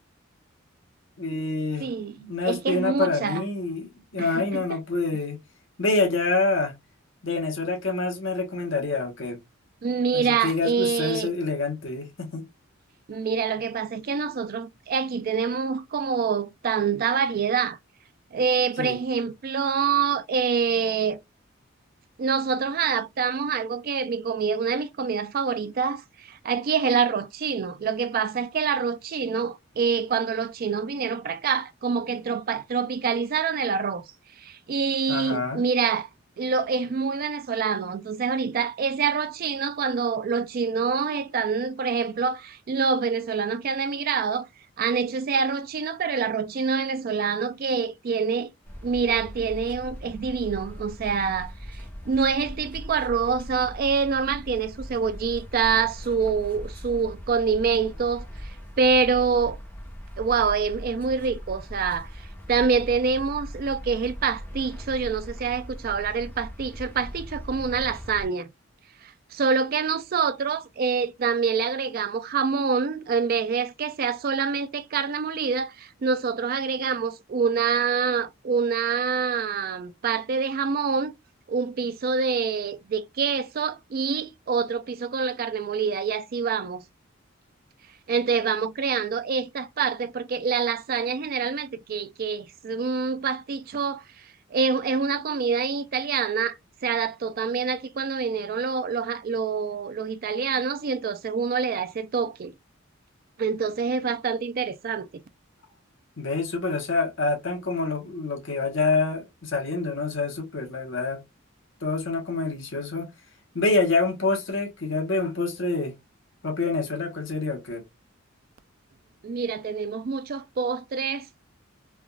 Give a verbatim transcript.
Eh, Sí, es Una que es pena para mucha. mí. Ay, no, no pude. Ve, allá de Venezuela, ¿qué más me recomendaría? Ok. Así que Mira, digas, usted es eh, elegante. mira, lo que pasa es que nosotros aquí tenemos como tanta variedad. Eh, por Sí, ejemplo, eh, nosotros adaptamos algo que mi comida, una de mis comidas favoritas aquí es el arroz chino. Lo que pasa es que el arroz chino, eh, cuando los chinos vinieron para acá, como que tropa- tropicalizaron el arroz. Y ajá. mira, lo, es muy venezolano. Entonces ahorita ese arroz chino, cuando los chinos están, por ejemplo, los venezolanos que han emigrado, han hecho ese arroz chino, pero el arroz chino venezolano que tiene, mira, tiene un, es divino. O sea, no es el típico arroz eh, normal, tiene su cebollita, su, sus condimentos, pero wow, es, es muy rico. O sea, también tenemos lo que es el pasticho. Yo no sé si has escuchado hablar del pasticho. El pasticho es como una lasaña. Solo que nosotros eh, también le agregamos jamón, en vez de que sea solamente carne molida, nosotros agregamos una, una parte de jamón, un piso de, de queso y otro piso con la carne molida, y así vamos. Entonces vamos creando estas partes porque la lasaña generalmente, que, que es un pasticho, es, es una comida italiana, se adaptó también aquí cuando vinieron lo- los, lo- los italianos y entonces uno le da ese toque. Entonces es bastante interesante. Ve, súper, o sea, adaptan como lo, lo que vaya saliendo, ¿no? O sea, es súper, la verdad, todo suena como delicioso. Ve, y allá un postre, que ya ve un postre propio de Venezuela, ¿cuál sería? ¿O qué? Mira, tenemos muchos postres.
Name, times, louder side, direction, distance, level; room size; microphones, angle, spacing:
voice 1, 1.2-5.4 5.8-6.7 7.2-9.4 10.1-12.5 18.8-19.0 35.1-35.6 106.2-111.2 111.8-113.1 113.5-115.9 116.4-117.8, left 3 dB, 65° left, 1.0 m, -26 dB
voice 2, 1.8-2.2 2.4-3.4 4.2-4.6 9.8-11.3 13.1-17.8 18.3-21.2 22.2-34.0 34.4-36.1 36.4-44.5 44.8-48.5 48.8-59.6 60.2-68.5 69.0-81.1 81.5-86.8 88.1-94.0 94.5-96.6 96.8-102.5 103.4-105.1 119.2-121.3, right 5 dB, 45° right, 0.4 m, -26 dB
sound 1, 48.6-68.3, equal, 10° left, 0.8 m, -40 dB
3.4 x 2.4 x 2.2 m
head